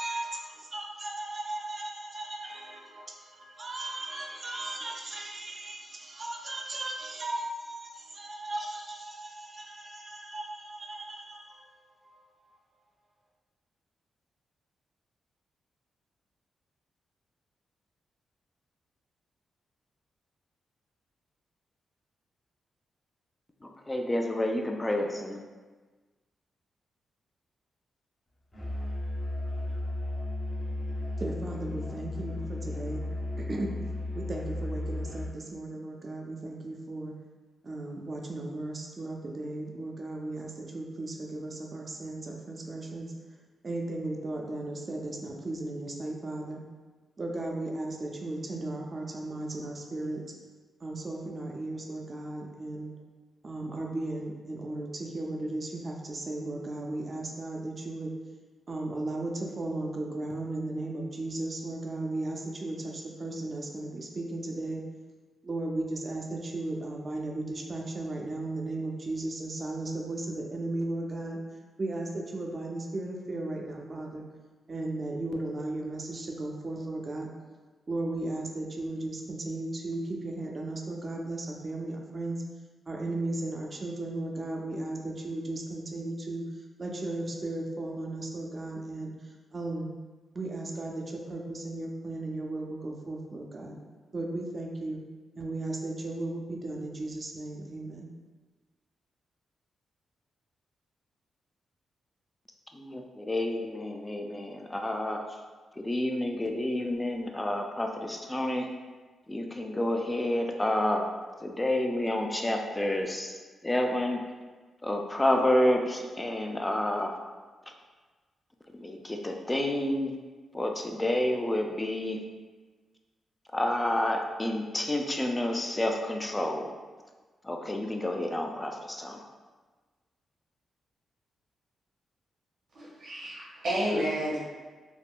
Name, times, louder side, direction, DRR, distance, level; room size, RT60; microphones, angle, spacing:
voice 1, 0.0-11.8 12.0-12.2 31.2-33.0 33.4-33.7 34.2-37.1 37.6-43.1 43.6-46.6 47.2-50.2 50.8-52.9 53.4-58.1 58.7-64.8 65.4-71.4 71.8-74.2 74.7-77.3 77.9-82.4 82.9-86.4 86.8-89.9 90.3-93.8 94.1-95.0 95.4-98.1, right 2 dB, 45° right, 0 dB, 0.4 m, -36 dB
voice 2, 23.9-25.4 102.8-105.2 105.8-108.7 109.3-111.0 111.4-113.3 113.6-114.2 114.8-117.1 118.8-120.1 120.5-122.2 123.5-126.7 127.5-129.2, left 1 dB, 20° left, 3 dB, 0.4 m, -29 dB
Musical instrument, 28.5-35.4, left 2 dB, 45° left, 0.7 m, -34 dB
voice 3, 132.7-134.4, equal, 70° right, -7 dB, 1.1 m, -30 dB
3.5 x 2.0 x 2.4 m, 1.3 s
supercardioid pair, 55°, 0 cm